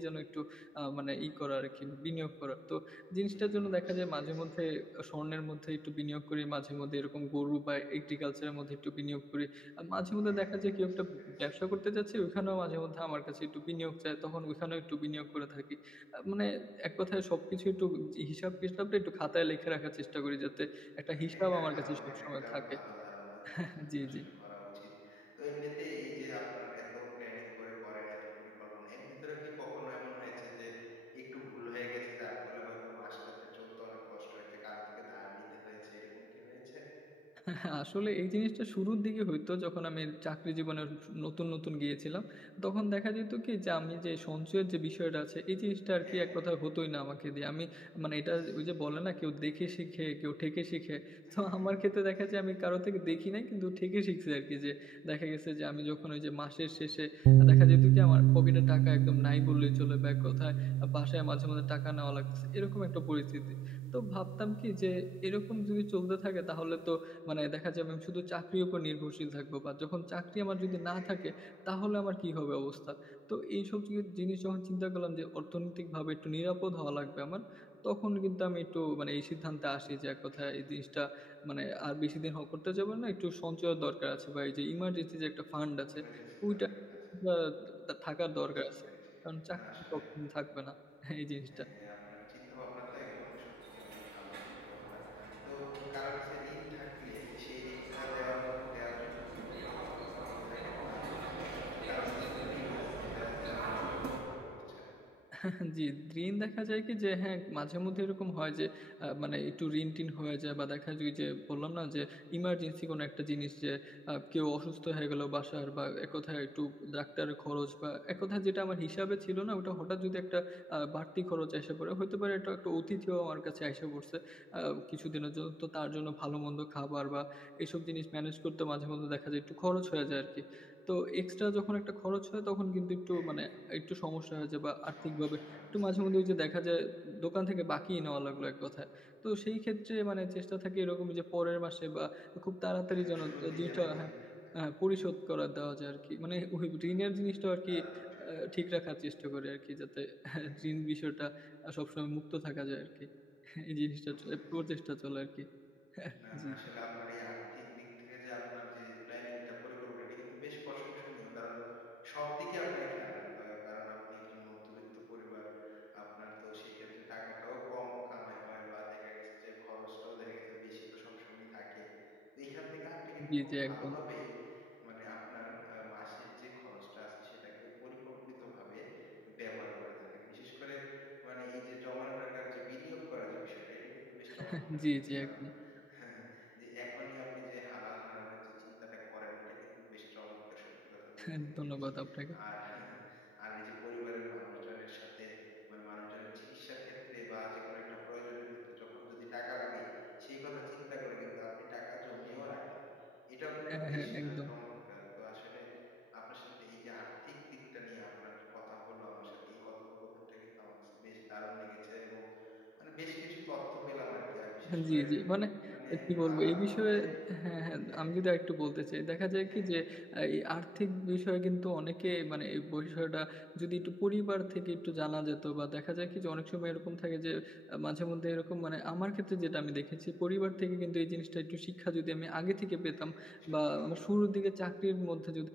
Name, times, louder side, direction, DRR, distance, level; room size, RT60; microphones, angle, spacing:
voice 1, 0.0-22.0 22.3-22.6 23.5-24.3 37.5-86.0 86.4-86.7 87.1-88.9 89.2-89.6 89.9-90.7 91.0-91.7 105.3-135.4 135.7-144.1 144.5-147.8 148.2-152.9 153.5-155.5 155.9-156.6 173.3-174.0 184.3-185.5 191.2-192.4 203.7-204.5 214.7-235.5, equal, 5° left, 11 dB, 0.3 m, -37 dB
voice 2, 3.3-4.4 10.2-10.5 21.1-23.6 24.0-36.8 46.0-46.2 48.4-48.5 51.3-51.5 52.2-52.3 70.5-71.3 85.9-86.6 88.5-88.6 88.8-90.1 91.5-104.9 133.1-133.3 134.8-135.6 136.0-136.2 142.9-144.0 144.4-144.6 146.8-146.9 147.6-148.5 150.3-150.8 154.1-154.5 156.1-164.8 165.1-171.9 172.4-184.9 185.2-198.4 198.8-202.6 203.3-215.1 215.7-217.0 217.8-218.1 219.4-219.6 222.0-222.1 232.9-233.1 233.8-233.9, left 2 dB, 90° left, -5 dB, 3.0 m, -47 dB
sound 1, 57.3-64.9, right 15 dB, 85° right, 0.4 m, -27 dB
sound 2, 92.2-104.2, right 3 dB, 55° right, 1.9 m, -44 dB
13.0 x 7.8 x 5.1 m, 2.6 s
cardioid pair, 90°, 20 cm